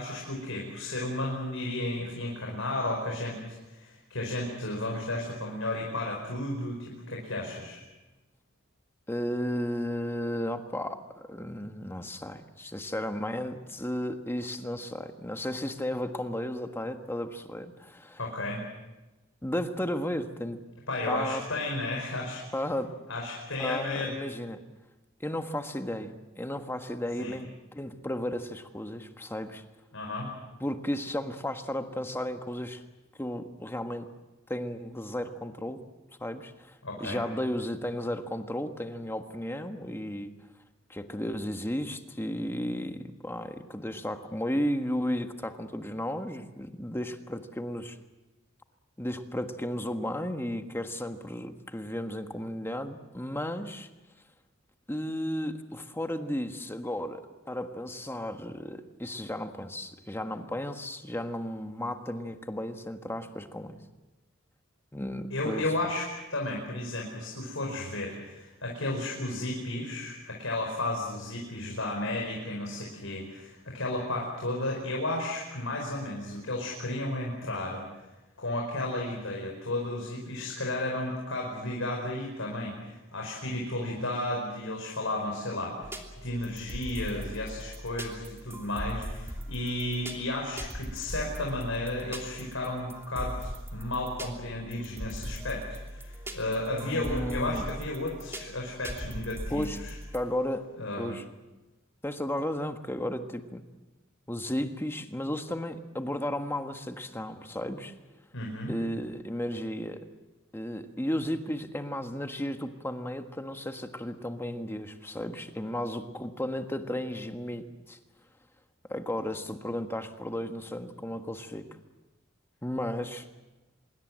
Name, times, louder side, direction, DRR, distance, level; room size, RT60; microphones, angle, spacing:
voice 1, 0.0-7.8 18.2-18.6 20.9-22.5 23.1-24.1 27.2-27.3 29.9-30.3 36.8-37.2 65.3-78.0 78.4-100.0 100.7-101.2 108.3-108.7, left 1 dB, 85° left, -1 dB, 5.0 m, -33 dB
voice 2, 9.1-18.2 19.4-20.6 21.1-21.4 22.5-23.0 23.6-24.6 25.2-29.6 30.6-32.8 33.2-34.1 34.5-35.8 36.2-40.3 40.9-48.0 49.0-53.9 54.9-63.8 64.9-65.7 96.8-97.6 99.5-99.8 100.1-100.7 101.0-101.2 102.0-103.6 104.3-107.9 108.7-110.0 110.5-118.0 118.9-121.7 122.6-123.3, left 1 dB, 10° left, 6 dB, 1.5 m, -34 dB
sound 1, 85.8-100.2, equal, 15° right, 3.0 m, -40 dB
25.5 x 22.5 x 7.6 m, 1.1 s
head